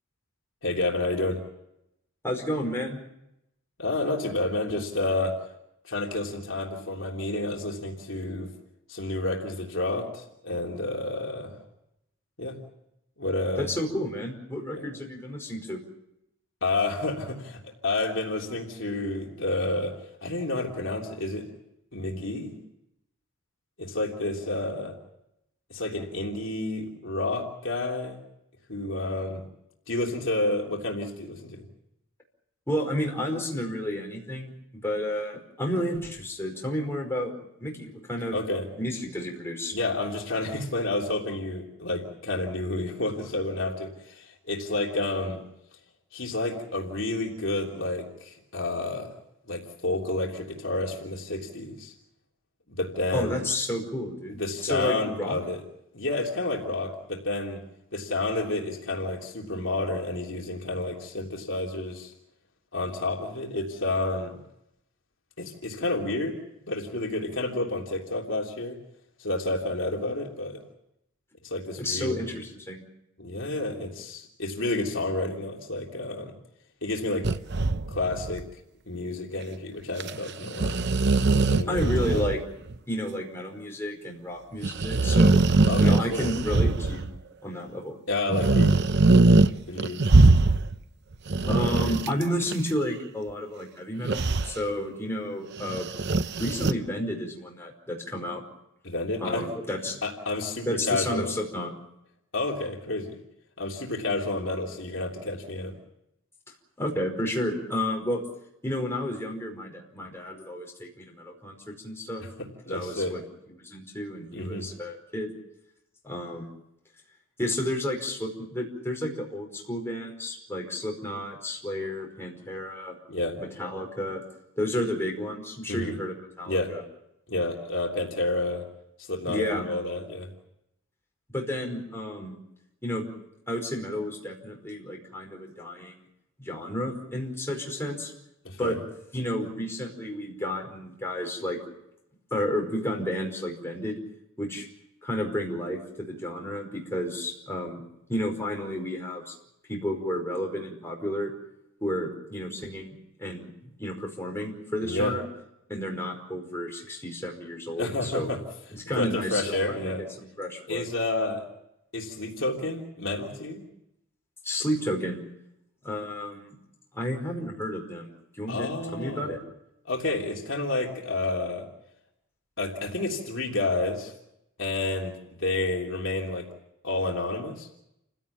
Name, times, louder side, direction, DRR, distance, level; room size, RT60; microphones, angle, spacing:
voice 1, 0.6-1.4 3.8-5.4 5.8-8.5 8.9-11.6 12.4-12.6 13.2-13.7 14.7-14.9 16.6-19.9 20.2-21.5 21.9-22.6 23.8-24.9 25.7-28.2 28.7-29.4 29.9-31.6 38.3-38.7 39.7-45.4 46.1-49.1 49.5-51.9 52.7-53.4 54.4-55.6 55.9-57.6 57.9-62.1 62.7-64.4 65.4-68.8 69.2-70.6 71.4-72.3 73.2-76.3 76.8-77.3 77.9-78.4 78.9-80.8 81.4-82.3 85.7-86.3 88.1-88.7 89.7-90.5 98.8-99.5 100.0-101.3 102.3-103.2 103.6-105.8 112.4-113.1 114.3-114.7 123.1-123.4 125.7-126.0 126.5-126.7 127.3-128.6 129.0-130.3 138.4-138.8 154.8-155.1 157.8-158.4 158.9-160.0 160.7-161.5 161.9-163.7 168.5-169.3 169.8-171.7 172.6-174.1 174.6-175.1 175.4-176.5 176.8-177.7, left 2 dB, 65° left, 0 dB, 3.3 m, -30 dB
voice 2, 2.2-3.0 13.6-15.8 32.7-34.5 34.8-37.3 37.6-38.4 38.8-39.7 53.1-55.4 71.8-72.8 81.7-82.4 82.9-85.4 85.8-87.2 87.4-88.0 91.5-98.4 99.2-100.0 100.7-101.7 106.8-108.2 108.6-112.2 112.6-113.2 113.6-115.3 116.0-116.5 117.4-123.0 123.4-124.2 124.6-126.8 129.3-129.7 131.3-132.4 132.8-133.1 133.5-135.9 136.4-138.1 138.5-138.8 139.1-141.6 142.3-144.0 144.4-144.7 145.0-147.8 148.1-149.3 149.7-151.3 151.8-153.5 153.8-155.2 155.7-158.3 158.7-160.9 164.4-165.2 165.8-166.4 166.9-168.1 168.4-169.4, left 1 dB, 10° left, 0 dB, 5.1 m, -31 dB
sound 1, 77.2-78.4 80.0-80.2 80.5-82.4 82.7-82.8 84.6-87.2 88.3-89.5 89.8-90.8 91.1-92.5 94.0-94.5 95.6-96.7, right 3 dB, 55° right, 0.8 m, -21 dB
29.5 x 16.5 x 7.2 m, 0.82 s
head